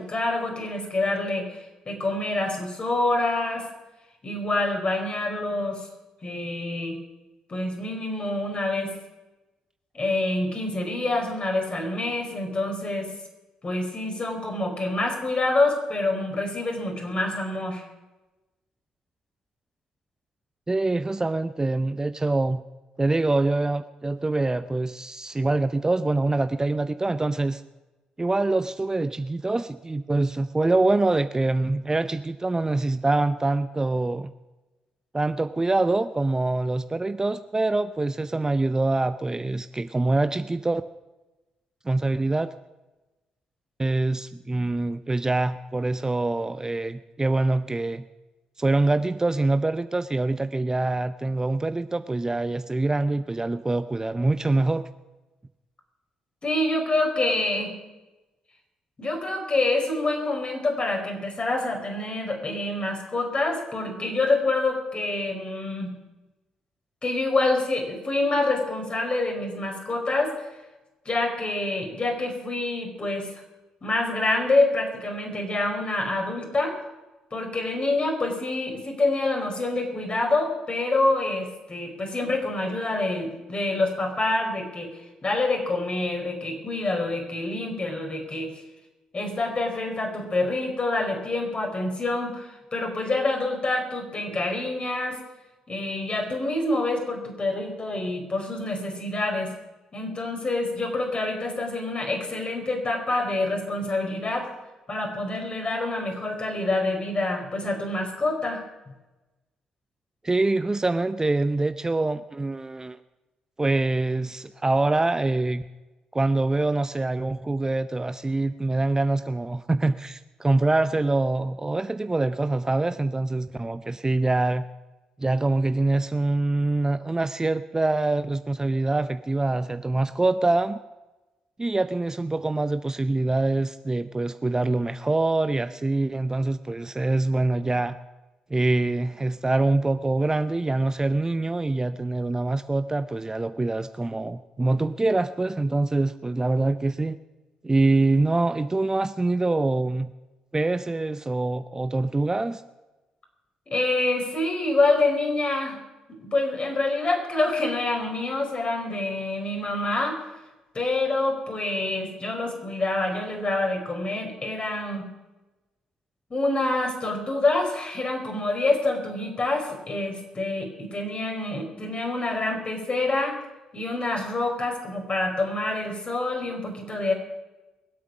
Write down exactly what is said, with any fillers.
cargo, tienes que darle de comer a sus horas, igual bañarlos eh, pues mínimo una vez en quince días, una vez al mes. Entonces pues sí son como que más cuidados, pero recibes mucho más amor. Sí, justamente, de hecho, te digo, yo, yo tuve pues igual gatitos, bueno, una gatita y un gatito, entonces igual los tuve de chiquitos y, y, pues fue lo bueno de que mm, era chiquito, no necesitaban tanto, tanto cuidado como los perritos, pero pues eso me ayudó a pues que como era chiquito, responsabilidad, es, mm, pues ya, por eso, eh, qué bueno que fueron gatitos y no perritos, y ahorita que ya tengo un perrito, pues ya, ya estoy grande y pues ya lo puedo cuidar mucho mejor. Sí, yo creo que Yo creo que es un buen momento para que empezaras a tener eh, mascotas, porque yo recuerdo que, mm, que yo igual sí fui más responsable de mis mascotas, ya que, ya que fui pues más grande, prácticamente ya una adulta, porque de niña pues sí, sí tenía la noción de cuidado, pero este, pues siempre con la ayuda de, de los papás, de que dale de comer, de que cuídalo, de que límpialo, de que estate atenta a tu perrito, dale tiempo, atención, pero pues ya de adulta tú te encariñas, eh, ya tú mismo ves por tu perrito y por sus necesidades. Entonces yo creo que ahorita estás en una excelente etapa de responsabilidad para poderle dar una mejor calidad de vida pues a tu mascota. Sí, justamente, de hecho, mm, pues ahora eh, cuando veo, no sé, algún juguete o así, me dan ganas como comprárselo o ese tipo de cosas, ¿sabes? Entonces como que sí, ya, ya como que tienes una, una cierta responsabilidad afectiva hacia tu mascota y ya tienes un poco más de posibilidades de pues cuidarlo mejor y así, entonces pues es bueno ya eh, estar un poco grande y ya no ser niño y ya tener una mascota, pues ya lo cuidas como, como tú quieras, pues entonces pues la verdad que sí. Y no, ¿y tú no has tenido peces o, o tortugas? Eh, sí, igual de niña, pues en realidad creo que no eran míos, eran de mi mamá, pero pues yo los cuidaba, yo les daba de comer, eran unas tortugas, eran como diez tortuguitas, este, y tenían, eh, tenían una gran pecera y unas rocas como para tomar el sol y un poquito de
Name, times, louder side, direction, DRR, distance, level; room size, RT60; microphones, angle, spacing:
voice 1, 0.0-3.7 4.2-5.8 6.2-7.0 7.5-8.9 9.9-13.1 13.6-17.8 56.4-57.7 59.0-65.9 67.0-70.3 71.0-73.4 73.8-76.8 77.3-88.5 89.1-95.2 95.7-99.5 99.9-104.5 104.9-108.6 153.7-155.8 156.1-160.2 160.7-165.1 166.3-173.4 173.7-177.1, left 2 dB, 40° left, 2 dB, 4.9 m, -26 dB
voice 2, 20.7-22.6 23.0-27.6 28.2-34.3 35.1-40.8 41.9-42.5 43.8-48.0 48.6-54.9 110.2-113.0 113.6-115.6 116.1-124.7 125.2-130.8 131.6-138.0 138.5-147.2 147.6-150.1 150.5-152.6, right 2 dB, 20° right, 11 dB, 0.7 m, -24 dB
22.5 x 8.6 x 6.0 m, 1.1 s
hypercardioid pair, 40°, 3 cm